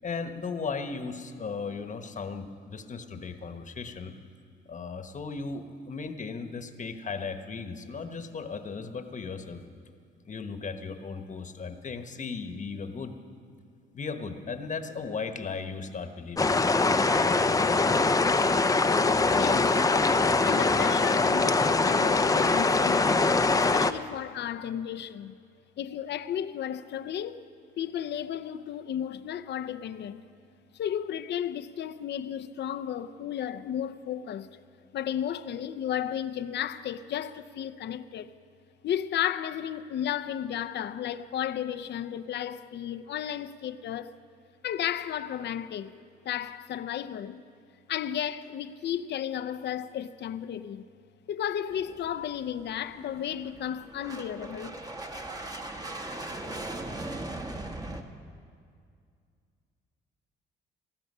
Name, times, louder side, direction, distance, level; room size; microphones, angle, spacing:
voice 1, 0.0-4.1 4.7-9.6 10.2-13.1 13.9-16.5, left 4 dB, 40° left, 1.2 m, -36 dB
sound 1, 16.4-23.9, left 3 dB, 15° left, 0.6 m, -23 dB
voice 2, 19.3-19.8 20.3-23.1 23.5-25.4 25.8-27.4 27.8-30.2 30.7-34.5 34.9-38.3 38.8-44.2 44.6-45.9 46.2-47.4 47.9-50.9 51.3-54.8, left 10 dB, 60° left, 0.6 m, -33 dB
sound 2, 51.7-58.0, right 2 dB, 20° right, 1.2 m, -39 dB
19.5 x 13.5 x 5.5 m
cardioid pair, 90°, 20 cm